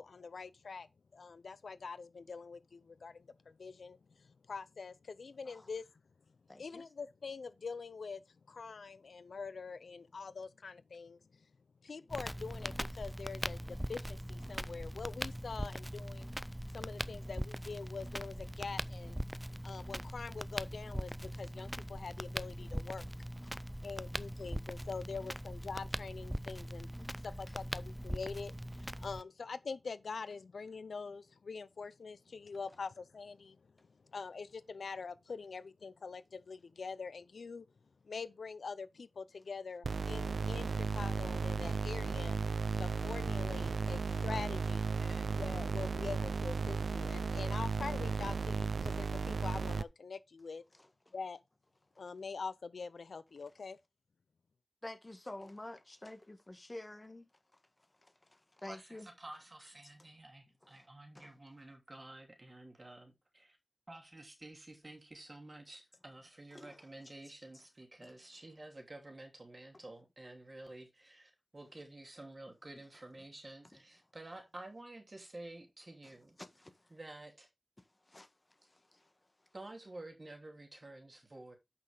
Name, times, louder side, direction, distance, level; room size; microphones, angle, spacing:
voice 1, 0.0-5.9 6.6-8.2 8.5-11.2 11.8-16.3 16.7-19.2 19.6-23.1 23.8-26.9 27.2-33.6 34.1-37.7 38.0-42.4 42.7-44.9 45.3-50.6 51.1-51.4 52.0-53.8, left 4 dB, 80° left, 0.6 m, -44 dB
voice 2, 6.5-6.8 23.4-23.6 27.0-27.1 45.0-45.4 51.1-51.2 54.8-57.3 58.0-59.1 60.0-60.1 60.6-60.9 61.1-61.3 66.5-67.1 68.0-68.1 76.0-76.7 78.1-78.3 78.7-79.1, left 1 dB, 25° left, 1.5 m, -50 dB
Crackle, 12.1-29.2, equal, 5° right, 0.4 m, -41 dB
sound 1, 39.8-49.8, right 4 dB, 70° right, 0.5 m, -35 dB
voice 3, 58.7-63.6 63.9-76.4 76.9-77.5 79.5-81.6, right 2 dB, 30° right, 3.0 m, -51 dB
7.8 x 5.9 x 4.9 m
wide cardioid pair, 100°, 0 cm